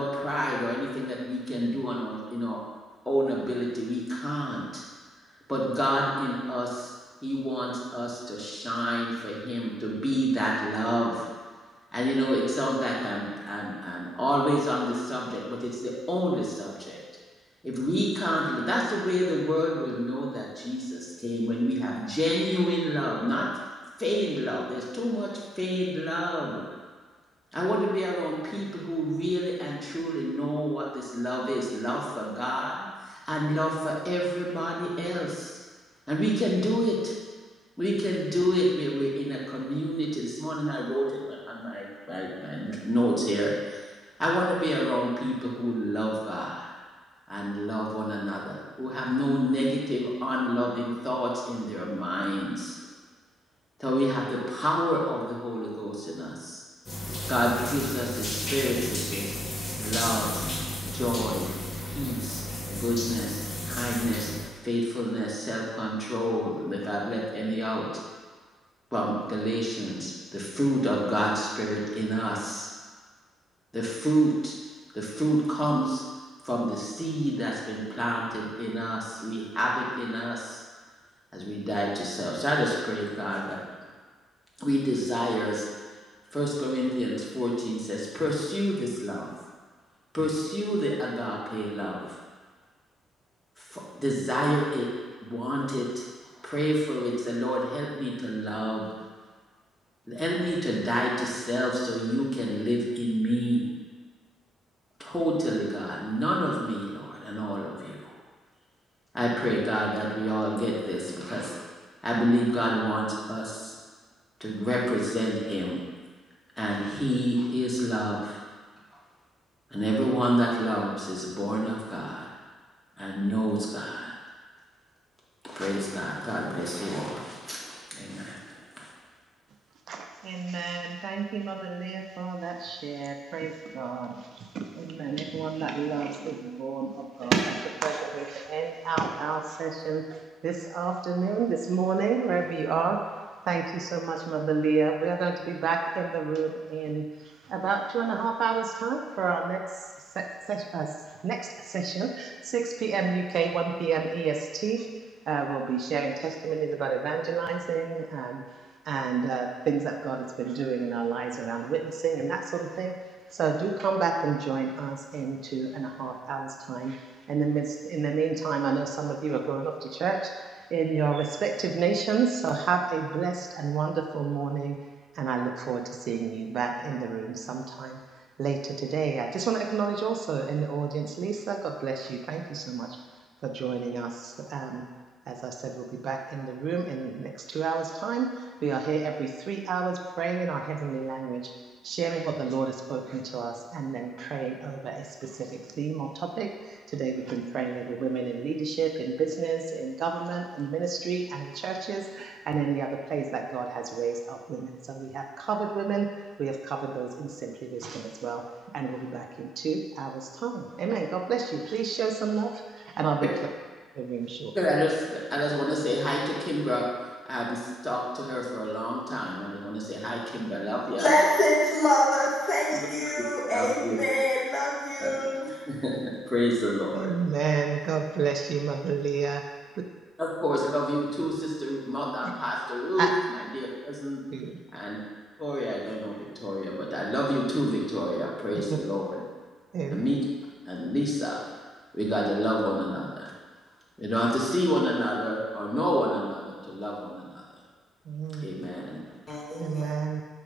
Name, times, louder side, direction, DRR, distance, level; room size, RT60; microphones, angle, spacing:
voice 1, 0.0-2.6 3.0-4.8 5.5-6.9 7.2-11.3 11.9-17.0 17.6-23.4 24.0-25.3 25.5-26.6 27.5-35.6 36.1-37.1 37.8-43.8 44.2-46.7 47.3-52.8 53.8-56.6 57.3-59.4 59.8-60.4 60.8-61.5 61.8-62.4 62.7-64.3 64.6-67.9 68.9-72.7 73.7-74.5 74.9-76.0 76.4-80.6 81.3-83.6 84.6-85.6 86.3-89.3 90.1-92.2 93.6-94.9 95.2-96.0 96.4-98.9 100.1-103.6 105.0-108.1 109.1-111.6 112.0-113.7 114.4-115.8 116.6-118.4 119.7-122.3 123.0-124.1 125.4-128.9 214.5-216.8 217.3-221.1 222.7-222.8 223.5-224.0 225.0-225.1 225.7-227.1 230.2-233.1 233.5-234.2 234.7-235.0 235.4-239.2 239.9-240.2 240.6-241.4 241.9-243.3 244.0-247.3 248.4-249.0, equal, 5° left, -5 dB, 1.7 m, -29 dB
sound 1, 56.8-64.4, left 1 dB, 45° left, 1.7 m, -33 dB
voice 2, 129.9-143.0 143.5-149.7 150.1-150.9 151.2-154.9 155.3-158.4 158.8-163.0 163.3-170.3 170.7-174.8 175.1-178.0 178.4-183.0 183.4-184.8 185.3-191.5 191.8-208.4 208.7-213.3 214.0-214.5 226.9-229.4 229.7-229.8 233.0-233.1 234.3-234.6 238.7-238.8 239.7-240.0 248.1-248.6 249.6-250.2, right 6 dB, 65° right, 4 dB, 0.5 m, -30 dB
voice 3, 221.0-225.6 249.3-249.9, left 1 dB, 25° left, -5 dB, 1.7 m, -25 dB
5.9 x 3.3 x 5.0 m, 1.4 s
cardioid pair, 90°, 0 cm